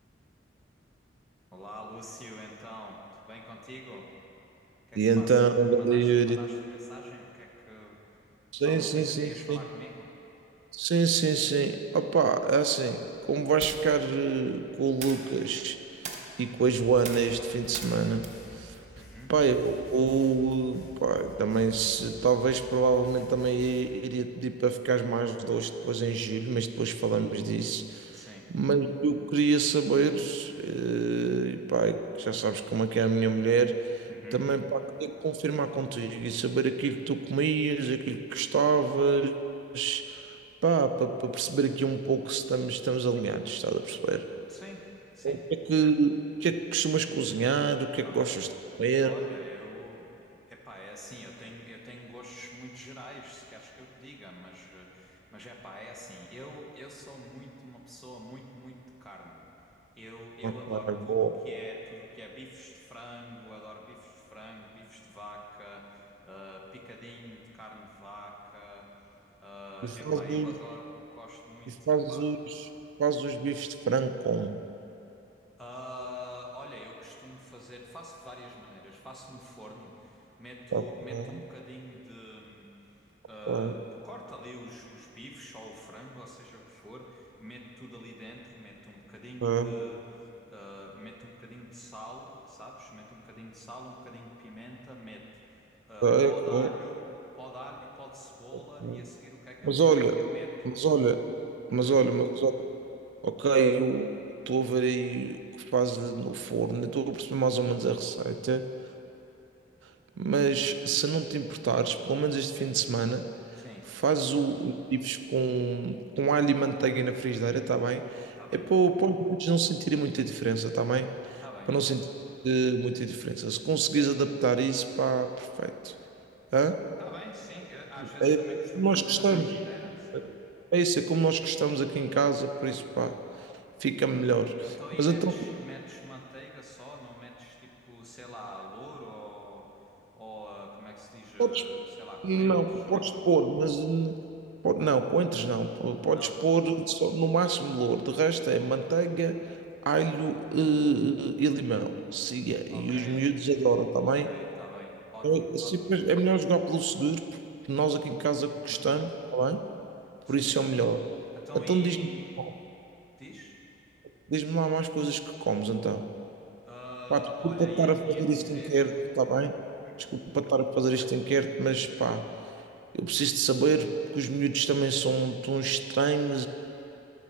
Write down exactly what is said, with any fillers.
Olá, Lúcio, então, tudo bem contigo? O que é que E se passa? então, grande Mandaste, Yuri, mandaste mensagem? O que é que, qual sim, é o sim, tema que sim, querias falar sim, comigo? sim, sim, sim. Opa, é assim, como vais ficar eh, com o Lucas e com a Joana este fim de semana? Pá, eu, o, pá, também se, talvez, provavelmente também i- iria pedir para ficar mais dois depois em julho, mas depois falamos disso. Sim, Mas eu queria saber, eh, e pá, já sabes como é que é a minha mulher, também pá, queria confirmar contigo e saber aquilo que tu comias, aquilo que gostavas, pá, para, para perceber aqui um pouco se estamos, estamos alinhados, estás a perceber? sim, sim. O que é que, o que é que costumas cozinhar, o que é que gostas de Olha, comer? eu. Epá, é assim, eu tenho, eu tenho gostos muito gerais, se queres que eu te diga, mas, eh, mas epá, é assim, eu, eu sou muito uma pessoa muito, muito de carne. Eu, eu adoro Ok, tudo o que boa. é, tudo o que é bifes de frango, adoro bifes de frango, bifes de vaca, ah, picadinho de carne de vaca. E Ah, epá, eu fazes, adoro, gosto e muito, fazes pá. os, fazes os bifes de frango com. Ah, olha, eu costumo fazer, faço de várias maneiras. Faço no forno, meto, Ok, meto um bocadinho de. ah, ok. corto ali os, os bifes ou o frango, ou seja o que for, meto tudo ali dentro, meto um bocadinho de. Ok. ah, meto um bocadinho de sal, sabes? Meto um bocadinho de sal, um bocadinho de pimenta, meto ah, pó de Ok. alho, pó de alho, pó de cebola e a seguir o que é que eu, Mas o que é olha, que eu meto? mas olha, mas olha, mas olha, ok, eu estou a ver aí o que fazes no forno, eu estou a perceber mais ou menos a receita, mas se não te importares, pelo menos este fim de semana, Sim, fazes o, o bifes com, com alho e manteiga na frigideira, está bem? tá É bem, para, para os miúdos não sentirem muita diferença, está bem? tá bem. Para não sentir eh, muita diferença. Se conseguires adaptar isso, pá, perfeito. Hã? Tá bem, sim. Eu, às vezes também É como costumo nós fazer na gostamos. frigideira, sim. É isso, é como nós gostamos aqui em casa, por isso, pá, fica melhor. Então aí Mas então, metes, metes manteiga só, não metes tipo, sei lá, louro ou, ou ah, como é que se diz, podes, ah, sei lá, não, coentros. podes pôr, mas hum, po- não, coentros não, po- podes Não? pôr só, no máximo louro, de resto é manteiga, alho eh, e limão, siga, Ok, e os miúdos adoram também. ok, tá bem. Ótimo, É, assim, ótimo. mas é melhor jogar pelo seguro, porque nós aqui em casa gostamos, está bem? Por isso é o Sim. melhor. Então Então diz-me aí. Diz? diz-me lá mais coisas que comes, então. Pá, Ah, desculpa olha, estar a ia, fazer ia-te este inquérito, está dizer. bem? Desculpa estar a fazer este inquérito, mas pá, eu preciso de saber, porque os miúdos também são tão estranhos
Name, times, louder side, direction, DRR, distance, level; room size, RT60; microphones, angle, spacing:
voice 1, 1.5-4.1 4.9-8.0 8.6-10.1 19.0-19.3 28.1-28.5 34.1-34.5 44.5-44.8 45.1-45.4 48.0-48.2 49.0-59.4 60.0-68.9 69.4-72.3 75.6-95.4 95.9-97.1 97.3-99.9 100.2-100.7 101.7-102.0 113.6-113.9 118.4-118.7 121.4-121.7 127.0-130.2 134.8-139.7 140.2-143.3 146.1-146.4 152.7-153.2 154.0-155.9 158.5-158.9 160.3-160.6 161.3-162.5 163.2-163.6 166.6-169.0 169.8-170.1, equal, ahead, -2 dB, 0.6 m, -46 dB
voice 2, 5.0-6.5 8.5-9.6 10.7-15.8 16.4-18.7 19.3-34.0 34.3-39.3 39.7-40.4 40.6-44.3 45.2-45.4 45.7-46.1 46.4-48.5 48.8-49.1 60.4-61.4 69.8-70.5 71.9-72.4 73.0-74.6 80.7-81.4 83.5-83.7 89.4-89.7 96.0-96.7 98.8-99.0 99.6-100.2 100.6-101.2 101.7-102.5 103.2-104.1 104.5-105.4 105.7-108.7 110.2-113.3 114.0-121.4 121.7-122.0 122.4-125.9 126.5-126.8 128.2-128.4 128.7-129.5 130.2-130.3 130.7-133.5 133.8-135.4 141.4-141.6 142.2-144.2 144.6-149.5 149.9-154.3 155.2-157.2 157.7-159.6 160.3-161.1 161.5-162.0 162.4-162.5 164.3-166.1 167.1-169.6 170.3-172.2 172.9-176.5, right 5 dB, 85° right, 10 dB, 0.3 m, -27 dB
sound 1, 13.2-19.7, right 4 dB, 40° right, 0.5 m, -44 dB
sound 2, 16.8-23.8, equal, 55° left, 0.7 m, -50 dB
11.0 x 4.0 x 4.2 m, 2.9 s
head